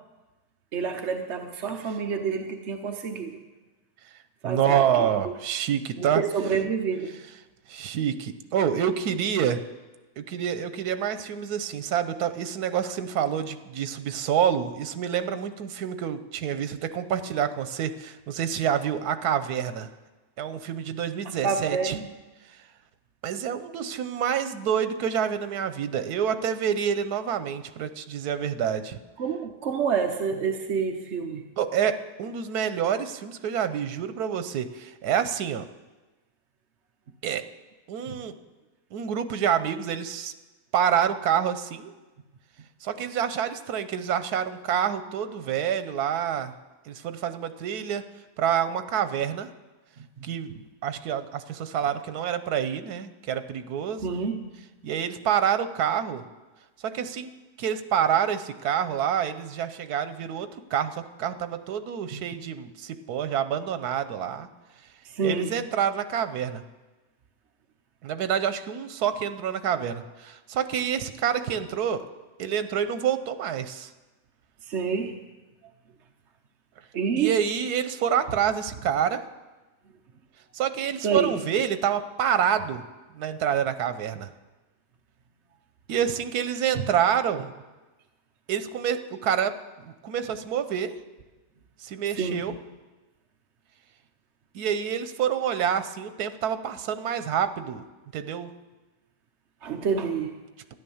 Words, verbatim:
ele acreditava que só a família dele que tinha conseguido fazer aquilo, Nó, chique, e ter tá? sobrevivido. Chique. Oh, eu queria, eu queria, eu queria mais filmes assim, sabe? Eu tava- esse negócio que você me falou de, de subsolo, isso me lembra muito um filme que eu tinha visto, até compartilhar com você. Não sei se você já viu A Caverna. É um filme de A dois mil e dezessete. caverna. Mas é um dos filmes mais doidos que eu já vi na minha vida. Eu até veria ele novamente, pra te dizer a verdade. Como, como é essa, esse filme? Oh, é um dos melhores filmes que eu já vi, juro pra você. É assim, ó. É um, um grupo de amigos, eles pararam o carro assim. Só que eles acharam estranho, que eles acharam um carro todo velho lá. Eles foram fazer uma trilha pra uma caverna que acho que a- as pessoas falaram que não era pra ir, né? Que era perigoso. Sim. E aí eles pararam o carro. Só que assim que eles pararam esse carro lá, eles já chegaram e viram outro carro. Só que o carro tava todo cheio de cipó, já abandonado lá. E aí eles Sim. entraram na caverna. Na verdade, eu acho que um só que entrou na caverna. Só que aí esse cara que entrou, ele entrou e não voltou mais. Sim. E E aí eles foram atrás desse cara. Só que eles foram sei. ver, ele tava parado na entrada da caverna. E assim que eles entraram, eles come... o cara começou a se mover, se mexeu. Sim. E aí eles foram olhar assim, o tempo tava passando mais rápido, entendeu? Entendi.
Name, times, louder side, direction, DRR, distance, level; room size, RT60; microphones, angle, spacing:
voice 1, 0.7-3.4 4.4-5.1 6.0-7.2 21.4-22.1 29.2-31.5 38.1-38.2 50.0-50.3 54.0-54.5 62.1-62.4 65.0-65.6 74.6-75.2 76.9-77.4 81.0-81.4 86.7-86.9 92.1-92.5 99.6-100.4, right 6 dB, 55° right, 3 dB, 1.0 m, -28 dB
voice 2, 4.4-6.2 7.7-9.6 10.2-19.9 20.4-21.9 23.2-29.0 31.6-35.6 37.2-37.4 37.9-38.3 38.9-40.3 40.7-41.9 42.8-46.5 46.9-48.0 48.4-49.5 50.2-54.0 54.8-56.2 56.8-57.3 57.6-64.5 65.2-66.6 68.0-72.0 72.4-73.9 77.2-79.2 80.5-82.8 83.1-84.3 85.9-87.5 88.5-91.0 91.8-92.5 94.5-97.8 98.1-98.5, right 8 dB, 85° right, 11 dB, 1.3 m, -27 dB
13.5 x 10.5 x 7.1 m, 1.2 s
omnidirectional pair, 1.6 m